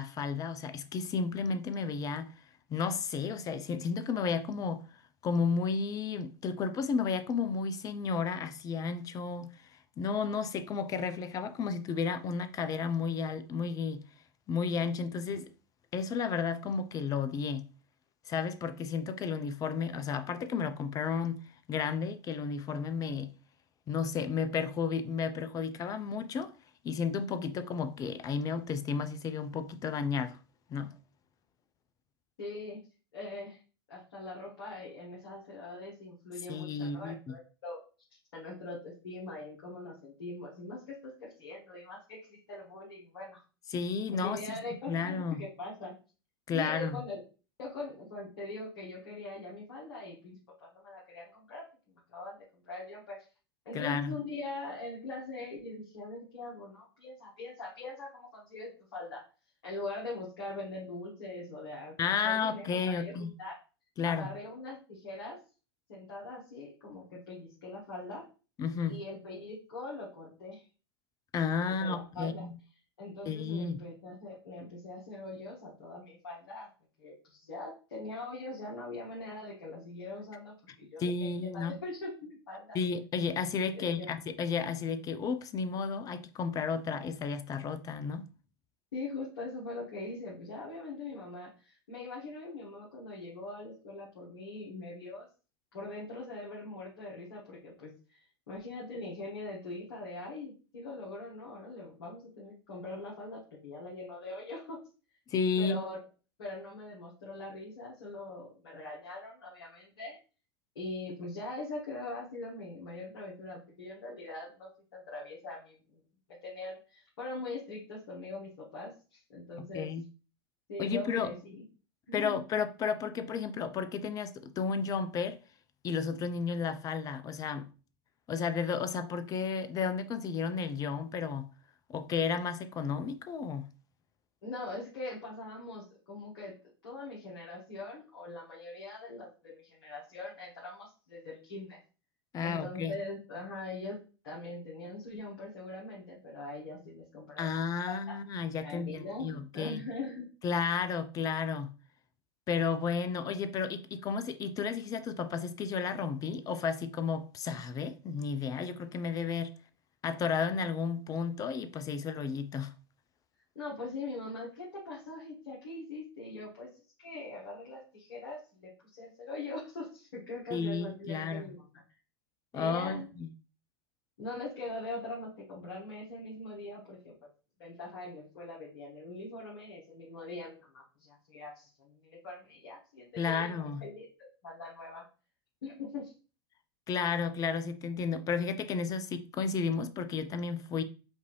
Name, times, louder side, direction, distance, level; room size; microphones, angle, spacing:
voice 1, 0.0-2.3 2.7-4.8 5.2-9.6 10.0-14.0 14.5-15.5 15.9-17.6 18.3-21.4 21.7-23.3 23.9-26.5 26.8-30.4 30.7-30.9 36.5-37.2 43.7-44.4 44.9-45.4 46.5-47.0 53.7-54.2 62.0-63.3 64.0-64.3 68.6-69.0 71.3-72.5 73.3-73.8 81.0-81.8 82.7-88.3 105.3-105.8 119.6-120.0 120.8-121.3 122.1-125.4 125.8-127.7 128.3-131.5 131.9-133.7 142.3-142.9 147.4-149.8 150.4-151.7 152.5-159.5 160.0-162.7 170.5-171.5 172.5-173.3 183.2-183.8 186.9-190.8, left 5 dB, 25° left, 0.4 m, -32 dB
voice 2, 32.4-32.8 33.1-33.6 33.9-37.8 38.3-43.4 44.1-45.9 46.5-47.2 47.6-53.2 53.6-59.2 59.6-63.6 64.0-65.4 65.9-68.2 68.9-70.6 71.7-72.5 73.0-76.7 77.0-82.8 83.7-84.1 88.9-95.3 95.7-98.2 98.5-104.8 105.6-106.0 106.4-110.2 110.7-116.0 116.4-119.9 120.7-121.6 122.1-122.4 134.4-136.5 136.8-141.8 142.4-144.0 144.2-147.6 147.9-148.2 148.6-150.2 163.5-166.7 167.0-171.6 172.5-173.1 174.2-177.1 177.6-183.5 183.8-184.0 184.4-185.0 185.6-186.1, left 2 dB, 70° left, 1.4 m, -42 dB
5.1 x 2.7 x 3.1 m
hypercardioid pair, 90°, 13 cm